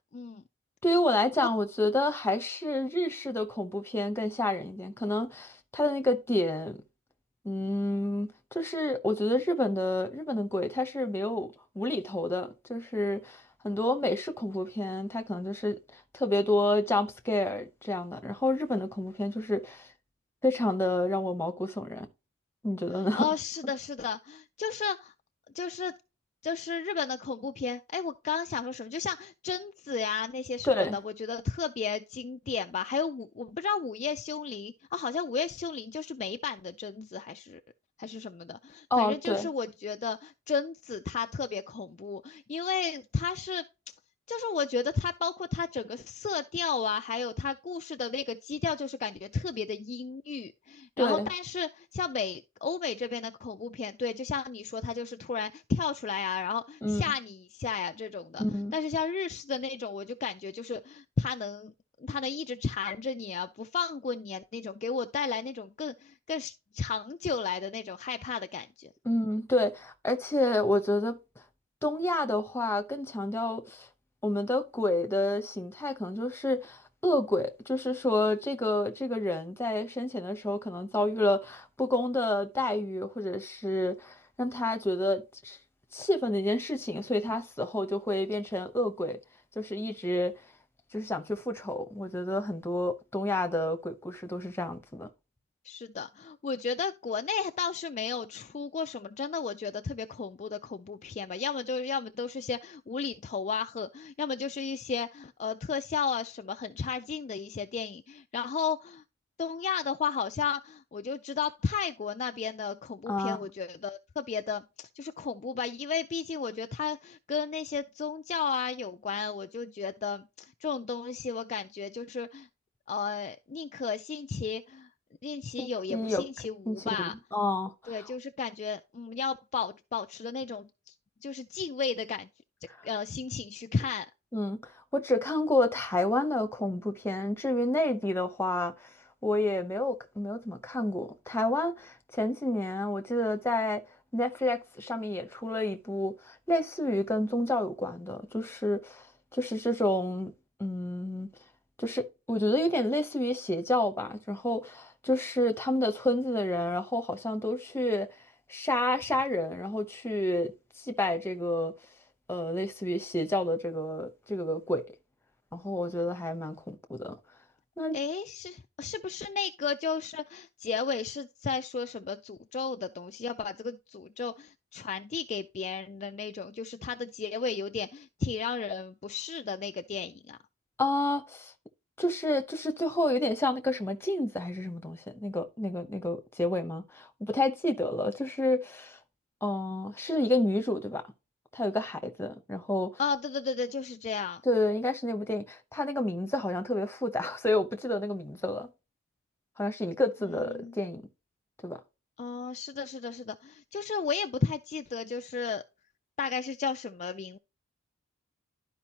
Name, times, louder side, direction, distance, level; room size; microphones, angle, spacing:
voice 1, 0.8-6.8 7.4-19.9 20.4-22.1 22.6-23.3 30.6-31.0 38.9-39.5 51.0-51.3 56.8-57.0 58.4-58.7 69.0-71.2 71.8-73.9 74.2-85.6 85.9-89.2 89.6-90.4 90.9-95.1 113.1-113.5 125.6-126.2 126.7-128.1 132.7-132.8 134.3-138.9 139.2-143.8 144.1-149.0 149.3-150.3 150.6-151.3 151.8-158.1 158.5-161.7 162.3-164.8 165.5-167.2 167.8-168.0 180.8-181.5 182.0-189.0 189.4-191.0 191.5-193.0 194.4-198.7 199.6-201.0 201.6-201.8, left 1 dB, 10° left, 0.8 m, -29 dB
voice 2, 23.0-25.1 25.5-25.9 26.4-37.6 38.0-43.6 44.3-58.4 58.7-61.7 62.0-68.9 95.6-109.0 109.4-122.5 122.9-124.9 125.2-127.1 127.9-130.9 131.2-132.3 132.8-134.1 167.9-180.4 193.0-194.4 200.5-200.7 202.2-205.6 206.2-207.4, left 6 dB, 35° left, 0.3 m, -33 dB
11.5 x 5.1 x 2.9 m
head